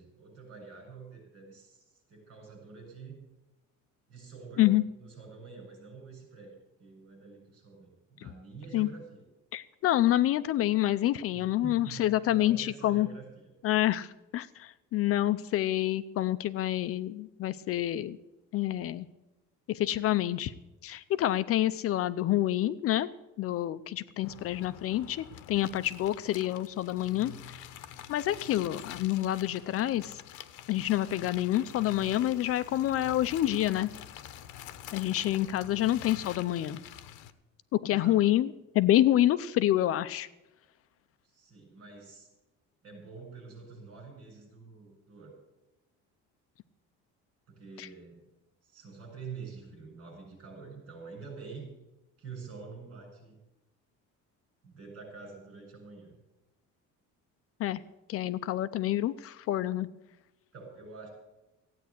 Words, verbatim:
Outra variável de- deve ser causadora de, de sombra Uhum. no sol da manhã, mas não esse prédio, porque não é dali que o sol vem. Na minha Sim. geografia. Não, na minha também, mas enfim, eu não, não sei Não exatamente nessa como. geografia. É, não sei como que vai, vai ser é, efetivamente. Então, aí tem esse lado ruim, né? Do que tipo tem esse prédio na frente. Tem a parte boa, que seria o sol da manhã. Mas é aquilo, no lado de trás, a gente não vai pegar nenhum sol da manhã, mas já é como é hoje em dia, né? A gente em casa já não tem sol da manhã. O que é ruim, é bem ruim no frio, eu acho. Sim, mas é bom pelos outros nove meses do, do ano. Porque são só três meses de frio e nove de calor. Então, ainda bem que o sol não bate dentro da casa durante a manhã. É, que aí no calor também vira um forno, né? Então, eu acho.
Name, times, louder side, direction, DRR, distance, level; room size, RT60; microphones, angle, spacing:
voice 1, 0.0-3.2 4.1-6.5 6.8-9.2 11.3-13.5 37.9-38.4 41.2-42.3 42.8-45.4 47.5-48.2 48.6-51.7 52.2-53.4 54.6-56.2 60.5-61.1, right 4 dB, 50° right, 2 dB, 7.5 m, -47 dB
voice 2, 9.5-13.1 13.6-14.1 14.3-18.2 18.5-19.1 19.7-20.5 20.8-23.1 23.4-27.3 28.1-30.2 30.7-33.9 34.9-36.8 37.7-38.5 38.7-40.3 47.8-47.9 57.6-57.8 58.1-59.9, left 13 dB, 50° left, 13 dB, 0.5 m, -27 dB
sound 1, 24.2-37.3, left 11 dB, 75° left, 1.1 m, -47 dB
15.5 x 9.3 x 8.1 m, 0.97 s
cardioid pair, 175°, 31 cm